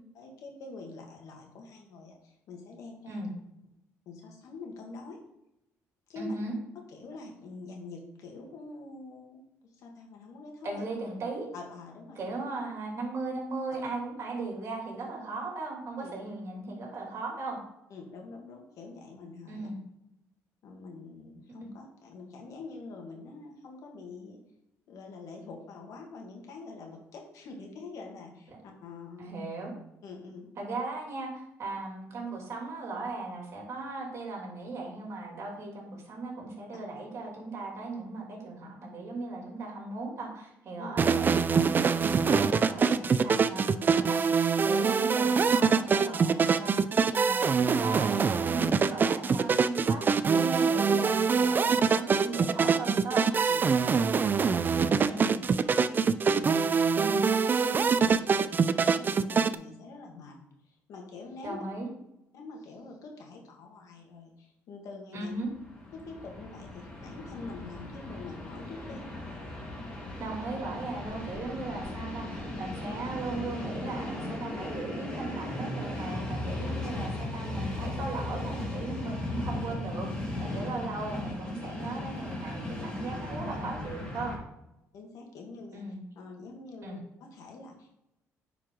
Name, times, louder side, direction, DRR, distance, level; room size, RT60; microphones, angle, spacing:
voice 1, 0.1-3.3 4.1-5.2 6.1-6.3 6.9-9.4 9.7-10.8 11.5-12.3 16.0-16.1 17.9-19.7 20.6-24.4 24.9-29.3 30.0-30.5 40.8-41.0 42.6-42.9 43.9-44.1 45.3-45.5 48.6-48.8 53.5-57.1 57.4-60.3 60.6-61.6 62.3-65.3 65.9-69.2 80.5-80.7 83.2-83.3 84.9-85.8 86.2-87.9, left 3 dB, 70° left, 1 dB, 1.9 m, -45 dB
voice 2, 6.2-6.5 10.6-11.5 12.1-17.6 19.5-19.8 21.6-21.7 28.5-28.6 29.2-29.7 30.6-44.2 44.6-53.3 55.1-55.3 56.9-57.2 61.4-61.9 65.1-65.5 70.2-80.1 80.4-84.3 85.7-86.0 86.8-87.0, right 3 dB, 50° right, -1 dB, 2.9 m, -37 dB
sound 1, 41.0-59.5, right 5 dB, 35° right, 0.4 m, -24 dB
Train, 65.4-84.4, left 1 dB, 15° left, 2.7 m, -37 dB
9.2 x 4.7 x 3.8 m, 0.85 s
cardioid pair, 100°, 6 cm